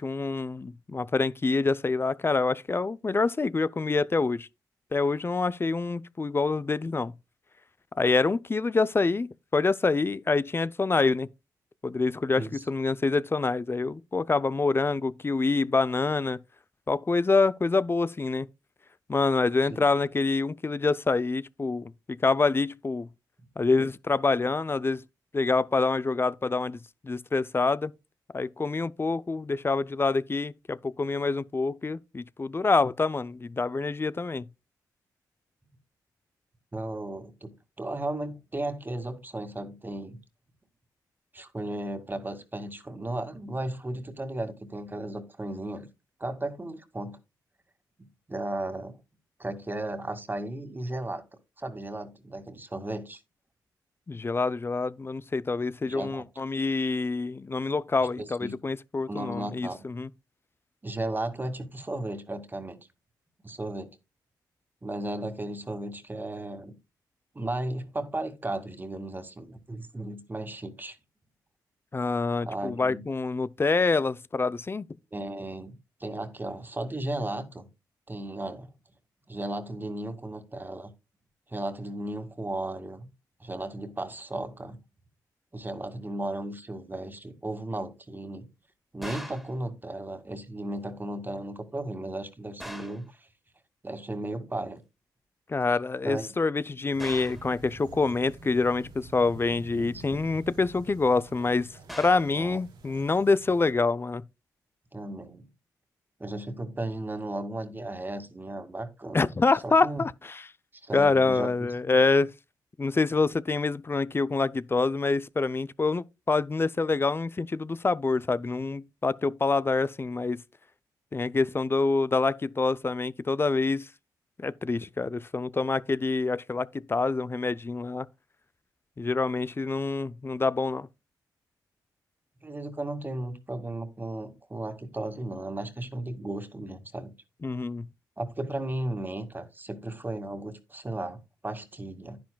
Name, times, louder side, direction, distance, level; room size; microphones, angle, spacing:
voice 1, 0.0-4.5 4.9-7.1 8.0-9.3 9.5-11.3 11.8-16.4 16.9-18.5 19.1-21.9 22.2-23.1 23.6-25.0 25.3-27.9 28.3-34.4 54.1-60.1 71.9-74.9 95.5-101.7 102.0-104.2 109.1-110.4 110.9-112.3 112.8-120.4 121.1-123.9 124.4-128.1 129.0-130.9 137.4-137.9, left 3 dB, 30° left, 0.5 m, -26 dB
voice 2, 36.7-40.2 41.3-45.9 46.2-47.2 48.3-49.0 49.4-51.2 51.6-53.2 55.8-56.2 58.0-58.5 59.1-59.9 60.8-62.8 63.4-63.9 64.8-66.7 67.3-71.0 72.4-73.0 75.1-77.7 78.1-78.7 79.3-80.9 81.5-83.1 83.4-84.8 85.5-88.5 88.9-93.3 93.8-94.8 96.0-96.3 99.7-100.2 102.3-102.6 104.9-105.5 106.2-109.3 109.6-110.1 110.8-112.0 132.4-137.1 138.2-142.2, right 1 dB, 25° right, 2.1 m, -35 dB
sound 1, 89.0-89.6 92.6-93.1 97.0-97.5 101.9-102.4, equal, ahead, 2.3 m, -41 dB
sound 2, 96.9-103.7, right 3 dB, 80° right, 2.3 m, -48 dB
10.5 x 10.5 x 2.3 m
supercardioid pair, 55°, 8 cm